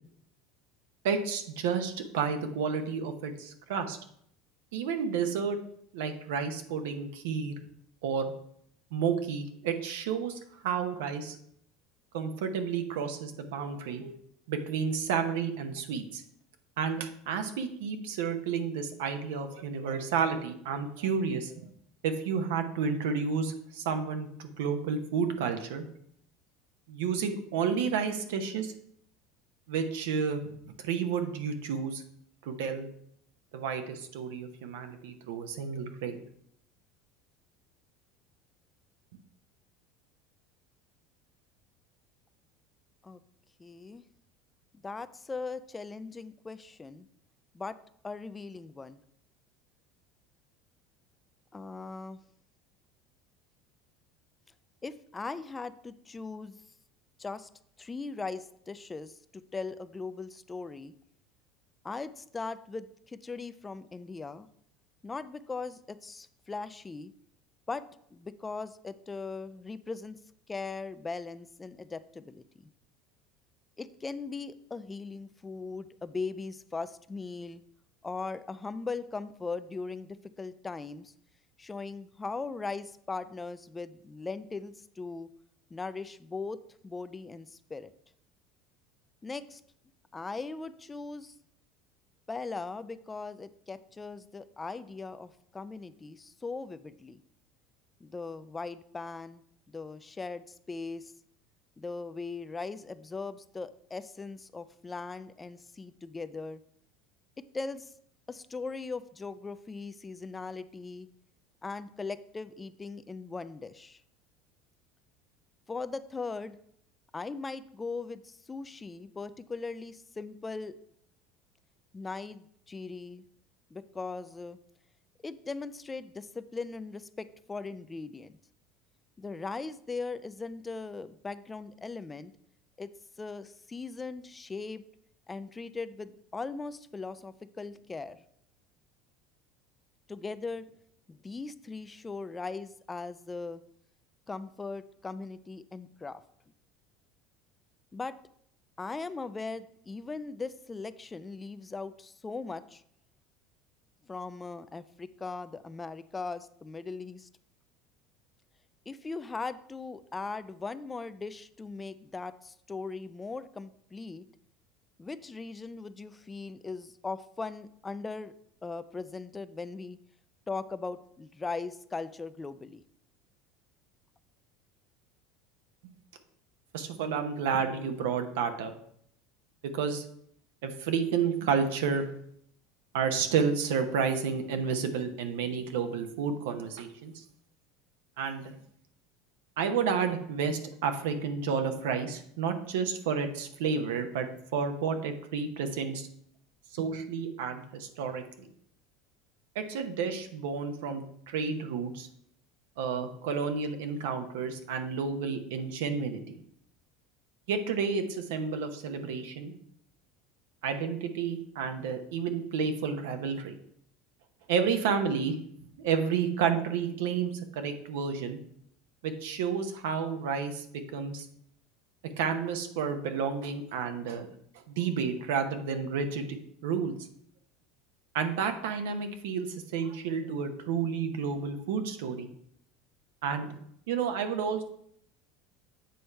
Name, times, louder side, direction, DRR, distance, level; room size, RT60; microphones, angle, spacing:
voice 1, 1.0-4.0 4.7-5.6 5.9-7.5 8.0-8.3 8.9-11.4 12.1-14.1 14.5-16.2 16.8-21.7 22.0-25.8 26.9-28.7 29.7-30.5 30.8-32.0 32.4-32.9 33.5-36.2 176.7-178.7 179.6-180.0 180.6-182.1 182.9-187.2 188.2-188.5 189.6-196.1 196.7-198.5 199.5-202.1 202.8-206.4 207.5-209.5 210.6-213.6 214.5-215.4 215.8-218.4 219.0-220.6 220.9-221.3 222.2-224.3 224.7-226.4 226.6-226.9 228.1-229.5 229.7-232.3 233.2-233.6 233.9-234.6, right 6 dB, 85° right, 7 dB, 0.8 m, -31 dB
voice 2, 43.6-44.0 44.8-47.1 47.5-47.8 48.0-49.0 51.5-52.2 54.8-56.6 57.2-57.5 57.8-60.9 61.8-64.5 65.0-67.1 67.7-67.8 68.1-70.2 70.5-72.7 73.8-77.6 78.0-81.1 81.6-85.3 85.7-86.6 86.8-87.9 89.2-89.6 90.1-91.3 92.3-97.2 98.0-99.4 99.7-101.1 101.8-106.6 107.5-107.9 108.3-111.1 111.6-114.0 115.7-116.6 117.1-120.8 121.9-123.2 123.7-124.6 125.2-128.4 129.2-132.3 132.8-132.9 133.2-134.8 135.3-138.2 140.1-140.7 141.1-143.6 144.3-146.2 147.9-148.1 148.8-152.8 154.0-157.3 158.9-164.3 165.0-168.3 168.6-170.0 170.5-172.8, left 4 dB, 20° left, 13 dB, 0.4 m, -39 dB
7.8 x 3.3 x 5.4 m, 0.69 s
supercardioid pair, 100°, 0 cm